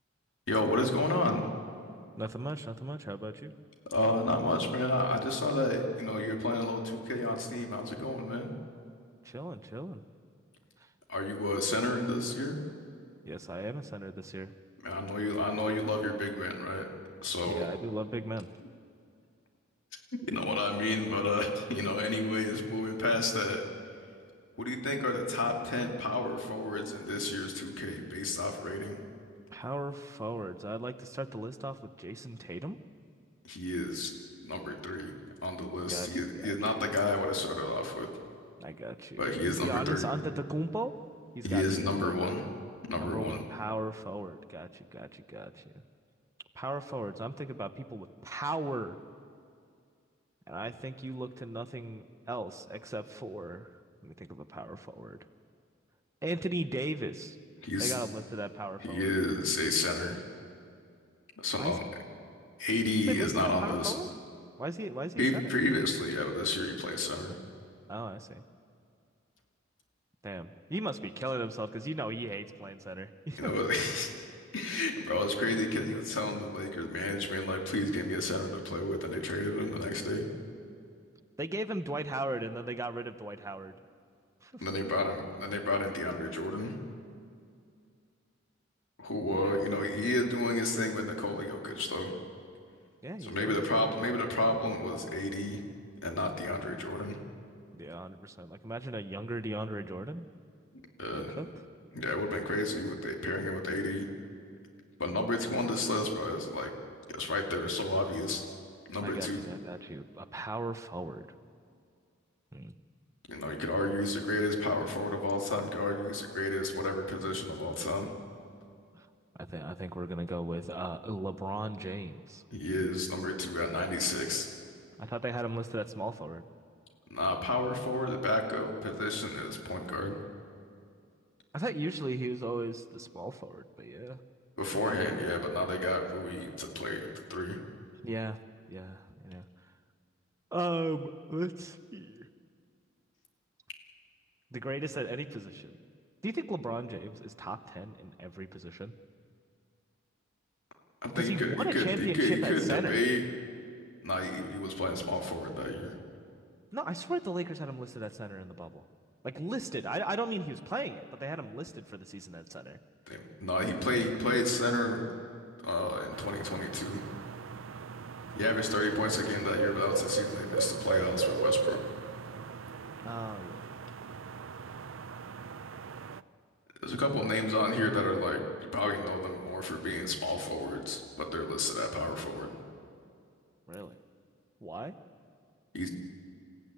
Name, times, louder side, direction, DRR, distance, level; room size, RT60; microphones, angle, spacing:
voice 1, 0.5-1.5 3.9-8.5 11.1-12.6 14.8-16.9 17.2-17.7 20.3-23.6 24.6-29.0 33.4-34.1 34.4-35.1 35.4-38.1 39.2-40.1 41.4-42.4 42.9-43.4 57.6-57.9 58.8-60.2 61.4-61.8 62.6-63.9 65.2-67.4 73.4-74.1 74.5-80.2 84.6-86.7 89.0-92.1 93.2-95.6 96.0-97.2 101.0-101.4 101.9-104.1 105.0-106.7 107.1-108.4 108.9-109.5 113.3-118.1 122.5-124.5 127.1-130.1 134.6-137.6 151.0-153.2 154.0-156.0 163.1-165.1 165.6-167.0 168.4-171.8 176.8-178.4 178.7-182.6 185.7-185.9, left 2 dB, 85° left, 2 dB, 2.5 m, -31 dB
voice 2, 2.2-3.5 9.2-10.0 10.8-10.9 13.3-14.5 17.5-18.5 29.5-32.8 35.9-36.8 38.6-39.3 39.6-40.9 41.3-42.2 43.0-45.6 46.5-49.0 50.5-55.2 56.2-57.4 57.8-59.1 61.6-61.7 63.1-64.1 64.6-65.5 67.9-68.4 70.2-73.5 81.4-83.7 84.4-84.6 89.3-89.7 93.0-93.9 97.7-100.2 101.1-101.5 109.0-111.3 112.5-112.7 118.9-119.1 119.3-122.4 125.0-126.4 131.5-134.2 134.7-135.1 138.0-138.4 138.7-139.4 140.5-142.3 144.5-145.8 146.2-148.9 151.1-153.0 156.7-158.8 159.2-162.8 173.0-173.6 183.7-184.0 184.6-184.9, right 1 dB, 15° right, 8 dB, 0.8 m, -37 dB
sound 1, 166.1-176.2, right 4 dB, 90° right, 0.5 m, -35 dB
28.0 x 15.5 x 9.4 m, 2.4 s
head